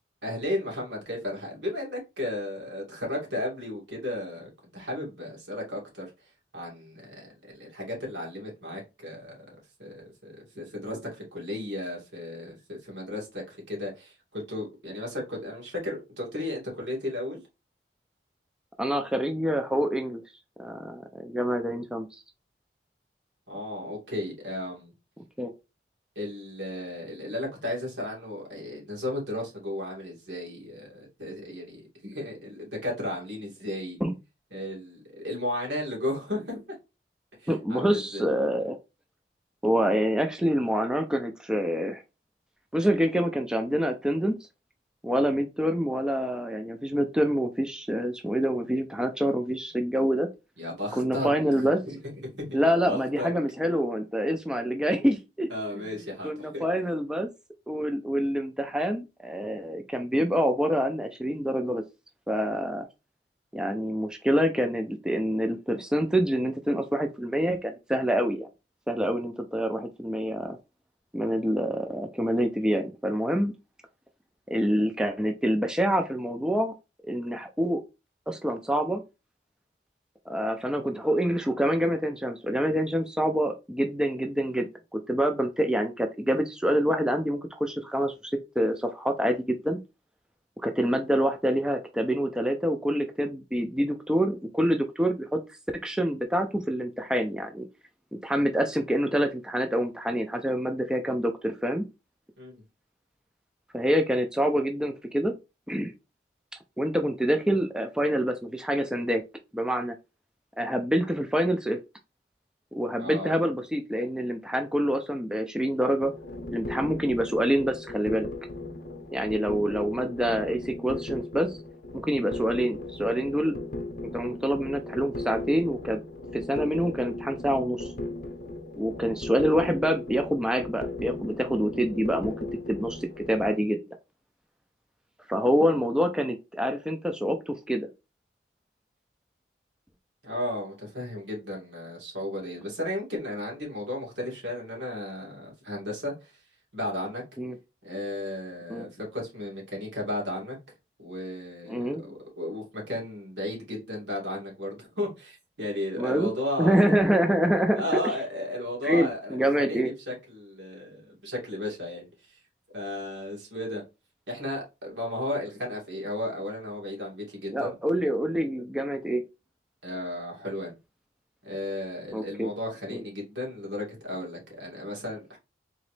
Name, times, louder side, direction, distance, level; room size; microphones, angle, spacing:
voice 1, 0.2-6.0 6.5-17.4 23.5-24.9 26.2-34.0 34.5-36.8 37.4-38.2 50.6-51.3 51.6-52.0 52.2-53.3 55.5-56.6 102.4-102.6 113.0-113.4 140.2-146.3 146.7-147.2 147.8-150.6 151.0-157.0 157.8-162.4 162.7-163.8 164.3-167.8 169.8-170.7 171.4-175.4, left 1 dB, 85° right, 2.1 m, -34 dB
voice 2, 18.8-20.2 20.6-22.1 25.4-25.5 34.0-34.1 37.5-38.8 39.6-42.0 42.7-44.4 45.0-50.3 50.9-51.8 52.5-55.5 55.8-55.9 56.2-57.3 57.7-61.8 62.3-62.9 63.5-68.5 68.9-70.6 71.1-73.5 74.5-76.7 77.1-77.8 78.3-79.0 80.3-89.8 90.6-95.4 95.8-97.7 98.1-101.8 103.7-105.3 105.7-105.9 106.8-109.2 109.5-109.9 110.6-111.8 112.8-116.1 116.5-118.3 119.1-121.6 121.9-123.6 124.1-126.0 126.3-127.9 128.8-132.3 132.7-133.8 135.3-137.9 147.4-147.6 148.7-148.9 151.7-152.1 156.0-156.3 156.6-157.8 158.8-159.9 167.5-169.2 172.1-172.5 172.9-173.0, equal, 5° right, 0.4 m, -26 dB
sound 1, 116.0-133.5, left 2 dB, 50° left, 0.7 m, -37 dB
3.9 x 3.1 x 3.1 m
head